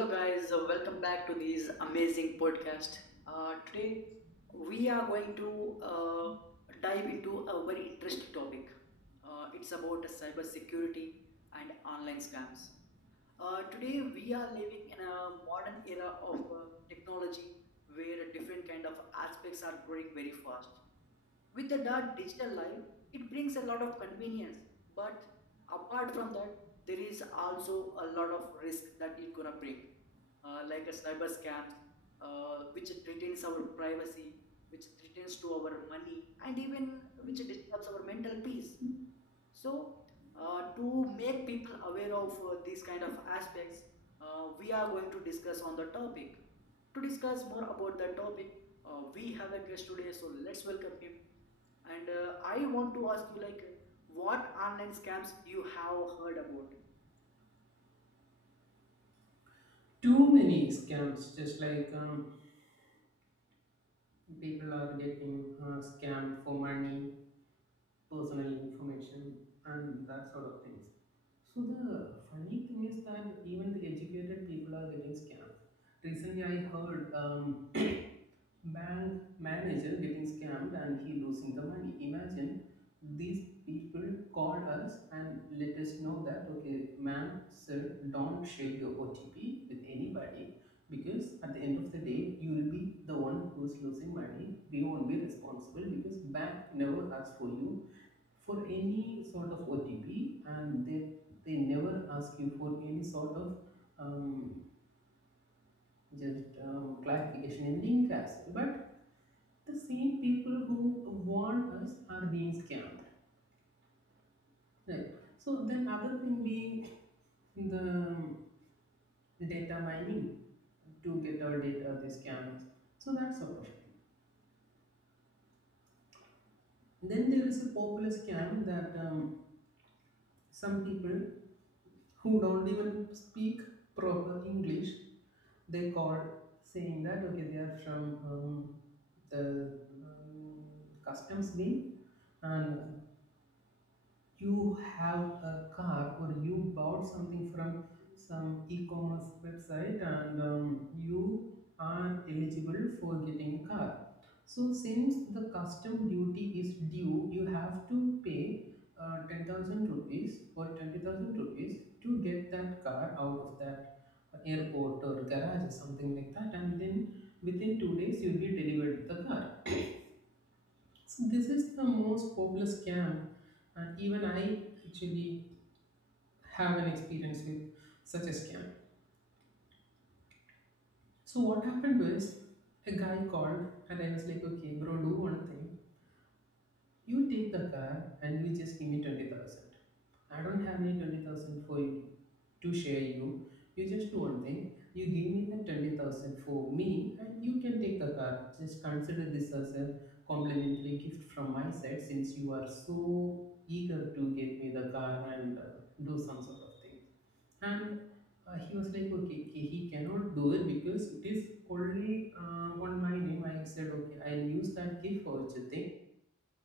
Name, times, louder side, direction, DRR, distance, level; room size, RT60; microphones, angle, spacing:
voice 1, 0.0-4.0 4.5-6.3 6.7-8.8 9.2-11.1 11.5-12.7 13.4-16.7 17.1-17.5 17.9-20.6 21.5-22.8 23.1-24.5 25.0-25.1 25.7-26.5 26.9-29.8 30.4-31.7 32.2-34.3 35.0-38.7 39.5-39.9 40.3-43.7 44.2-46.2 46.9-48.4 48.8-51.2 51.8-53.7 54.1-56.6, left 1 dB, 60° left, 3 dB, 1.2 m, -39 dB
voice 2, 60.0-62.2 64.3-67.1 68.1-69.3 69.6-70.8 71.5-75.5 76.0-78.0 78.6-82.5 83.0-87.3 87.7-90.4 90.9-98.0 98.5-101.0 101.4-103.5 104.0-104.6 106.1-108.8 109.7-113.0 114.9-115.1 115.5-116.9 117.5-118.3 119.4-120.3 120.8-122.6 123.0-123.9 127.0-129.3 130.6-131.3 132.2-133.5 134.0-134.9 135.7-136.3 136.7-138.7 139.3-141.8 142.4-143.0 144.4-147.7 148.0-151.4 151.8-153.9 154.5-158.5 159.0-161.7 162.0-163.8 164.4-167.1 167.4-169.9 171.2-173.2 173.7-174.6 174.8-175.4 176.4-177.6 178.1-178.7 181.3-182.3 182.8-185.7 187.1-189.7 190.3-192.1 192.6-193.3 193.8-199.9 200.3-203.3 203.7-207.0 207.6-208.0 208.5-211.4 211.7-215.8, equal, 55° right, -2 dB, 2.9 m, -36 dB
8.6 x 5.3 x 5.3 m, 0.75 s
head